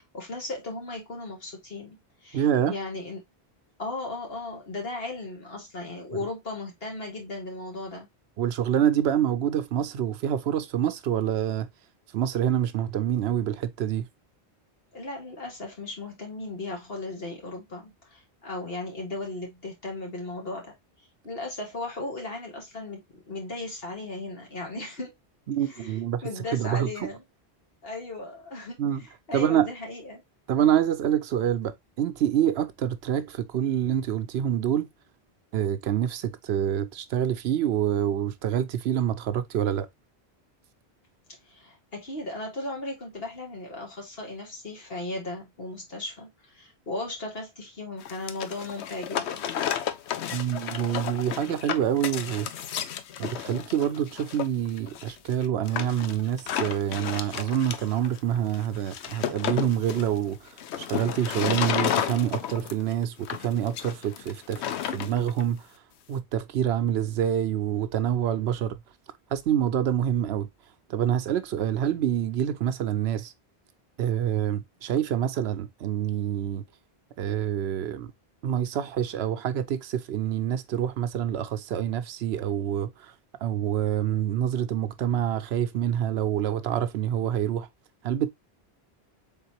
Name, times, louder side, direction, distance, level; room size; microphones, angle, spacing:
voice 1, 0.1-3.2 3.8-8.1 14.9-20.8 21.2-25.1 25.6-27.3 27.8-30.2 41.4-49.5, left 2 dB, 65° left, 2.0 m, -36 dB
voice 2, 2.3-2.8 8.4-11.7 12.1-14.1 25.5-26.2 26.5-27.1 28.8-29.0 29.3-29.7 30.5-34.9 35.5-39.9 50.3-52.5 53.2-64.6 64.9-65.7 66.1-68.8 69.3-70.5 70.9-73.3 74.0-76.6 77.2-78.1 78.4-83.1 83.4-87.7 88.0-88.3, right 10 dB, 80° right, 0.8 m, -26 dB
sound 1, 48.0-65.4, left 9 dB, 90° left, 0.9 m, -32 dB
4.0 x 3.7 x 2.8 m
omnidirectional pair, 1.1 m